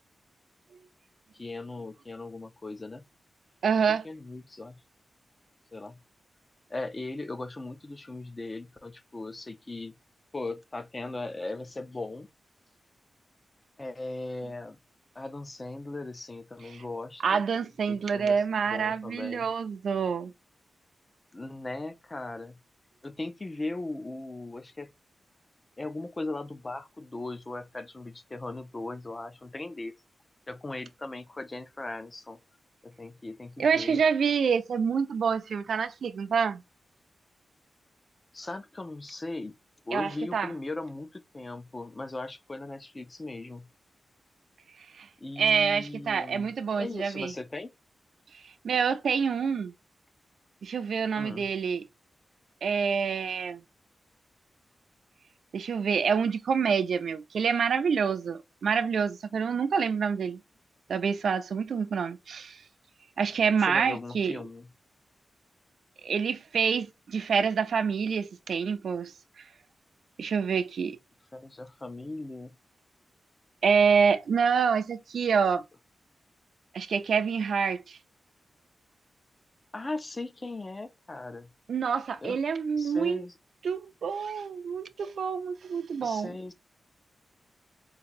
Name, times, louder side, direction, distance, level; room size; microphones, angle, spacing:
voice 1, 1.3-3.0 3.9-4.8 5.7-6.0 6.7-9.9 10.3-12.3 13.8-14.8 15.2-17.4 17.9-18.4 18.7-19.5 21.3-22.6 23.0-24.9 25.8-29.9 30.5-32.4 32.8-34.0 38.3-39.5 39.9-43.7 45.2-47.7 51.2-51.5 63.6-64.7 71.3-72.5 79.7-81.5 82.2-82.4 82.8-83.3 86.0-86.5, left 2 dB, 20° left, 0.4 m, -38 dB
voice 2, 3.6-4.0 16.7-16.8 17.2-20.3 33.6-36.6 39.9-40.5 45.0-45.1 45.4-47.3 48.3-49.7 50.6-51.9 52.6-53.6 55.5-60.4 60.9-62.6 63.2-64.4 66.0-69.4 70.2-71.0 73.6-75.6 76.7-78.0 81.7-83.2 83.6-86.3, right 6 dB, 70° right, 0.4 m, -27 dB
3.7 x 2.6 x 2.9 m
wide cardioid pair, 165°, 0 cm